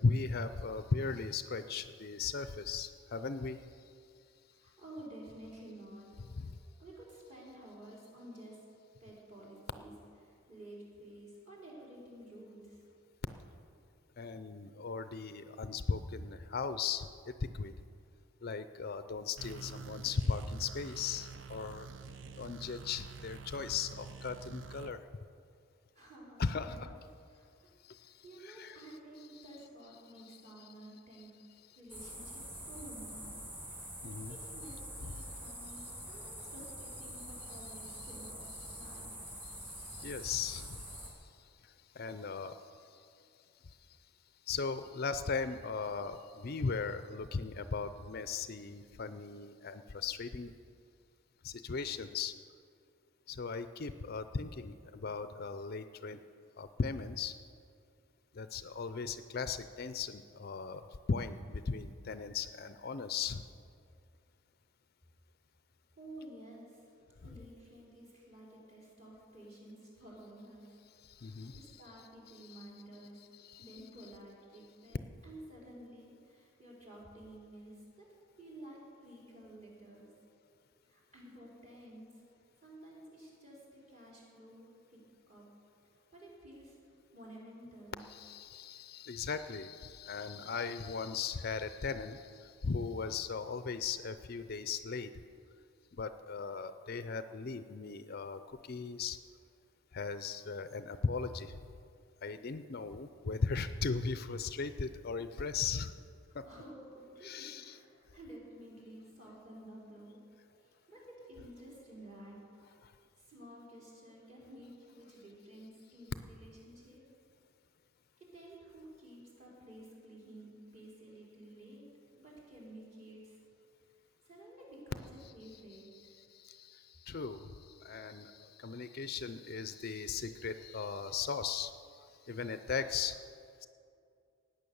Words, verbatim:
We have uh, barely scratched the surface, haven't we? Oh, definitely not. We could spend hours on just pet policies, late fees, or decorating rooms. And or the unspoken house etiquette, like uh, don't steal someone's parking space or don't judge their choice of cotton color. You know, I think that's what makes long term relationships so meaningful. It's messy, funny, sometimes frustrating, but always full of life. Yes. And uh, so last time uh, we were looking about messy, funny, and frustrating situations. So I keep uh, thinking about uh, late rent uh, payments. That's always a classic tension uh, point between tenants and owners. Oh, yes, late rent is like a test of patience for owners. You start with reminders, then polite requests, and suddenly you're drafting emails that feel like legal letters. And for tenants, sometimes it's just a cash flow hiccup, but it feels monumental. Exactly. And I once had a tenant who was uh, always a few days late, but uh, they had leave me uh, cookies as uh, an apology. I didn't know whether to be frustrated or impressed. Oh, cookies definitely soften the blow. But it's interesting, right? Small gesture can make huge difference in relationship. A tenant who keeps the place clean, pays a little late, but communicates, suddenly becomes a favorite. True, and communication is the secret uh, sauce. Even a text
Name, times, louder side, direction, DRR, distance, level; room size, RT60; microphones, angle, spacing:
voice 1, 0.0-3.6 6.3-6.6 14.2-17.7 18.4-21.9 22.4-25.0 26.4-26.9 27.8-28.8 34.0-34.3 35.0-35.1 39.4-43.1 44.5-50.5 51.4-52.3 53.3-56.2 56.6-57.4 58.3-60.8 61.1-63.4 71.0-71.7 72.4-72.6 73.3-73.7 88.1-95.1 95.9-99.2 99.9-101.6 102.2-105.9 106.3-106.4 107.2-107.8 126.2-133.2, left 5 dB, 50° left, 11 dB, 0.5 m, -38 dB
voice 2, 4.5-6.1 6.8-8.6 9.0-9.9 10.2-12.8 25.9-26.9 27.3-27.7 28.0-31.3 31.7-33.3 34.3-38.4 38.7-39.2 66.0-66.9 67.2-70.8 71.2-73.2 73.6-78.1 78.4-80.1 80.9-82.1 82.6-85.0 85.3-85.5 86.1-86.8 87.1-88.1 106.3-110.2 110.6-112.4 113.2-117.1 118.2-121.8 122.2-123.4 124.2-126.1, right 1 dB, 35° right, -4 dB, 4.4 m, -52 dB
sound 1, 19.4-24.9, right 4 dB, 60° right, 0.6 m, -48 dB
sound 2, 31.9-41.1, equal, 10° right, 2.8 m, -46 dB
17.5 x 9.5 x 7.0 m, 2.5 s
head